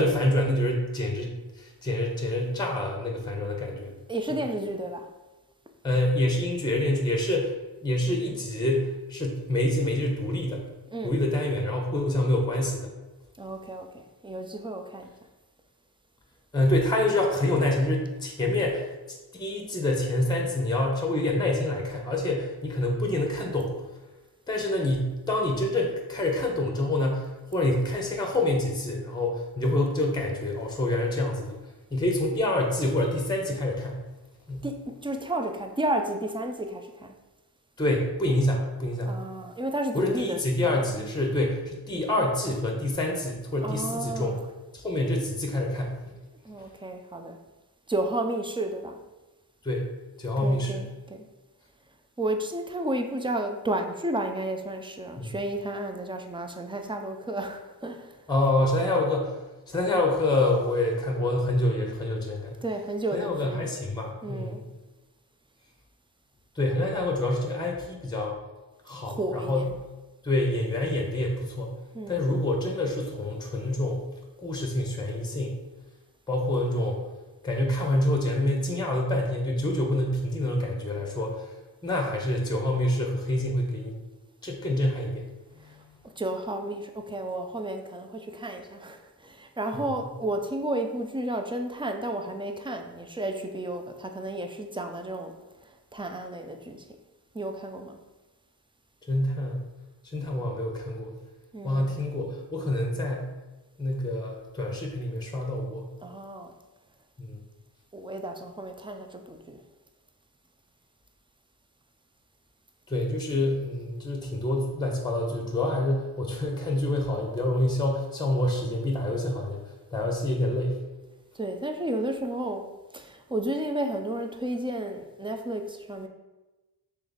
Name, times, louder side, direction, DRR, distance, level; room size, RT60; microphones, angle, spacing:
voice 1, 0.0-4.0 5.8-7.6 7.8-10.7 11.0-12.9 16.5-18.9 19.3-23.8 24.5-31.6 31.9-34.0 34.5-34.7 37.8-39.1 39.9-44.4 44.7-46.0 49.6-49.9 50.2-50.9 55.2-55.3 58.3-59.4 59.7-62.6 63.1-64.7 66.5-68.4 68.8-69.7 70.2-71.8 72.1-74.0 74.4-75.6 76.3-77.0 77.4-81.5 81.8-83.9 84.4-85.3 85.5-85.8 89.7-89.9 99.1-99.7 100.0-101.2 101.6-103.3 103.8-105.9 107.2-107.4 112.9-119.6 119.9-120.8, left 1 dB, 10° left, 1 dB, 0.8 m, -27 dB
voice 2, 4.1-5.1 10.9-11.2 13.4-15.1 34.6-37.2 39.0-40.5 43.6-44.5 46.4-47.4 47.9-49.0 50.4-51.2 52.2-58.2 62.6-63.6 64.2-64.6 69.0-69.8 71.9-72.2 85.7-85.8 86.0-95.3 95.9-96.9 97.3-98.0 101.5-102.1 106.0-106.5 107.9-109.6 121.3-126.1, right 1 dB, 10° right, 5 dB, 0.5 m, -32 dB
3.3 x 3.1 x 3.9 m, 1.1 s
cardioid pair, 40°, 42 cm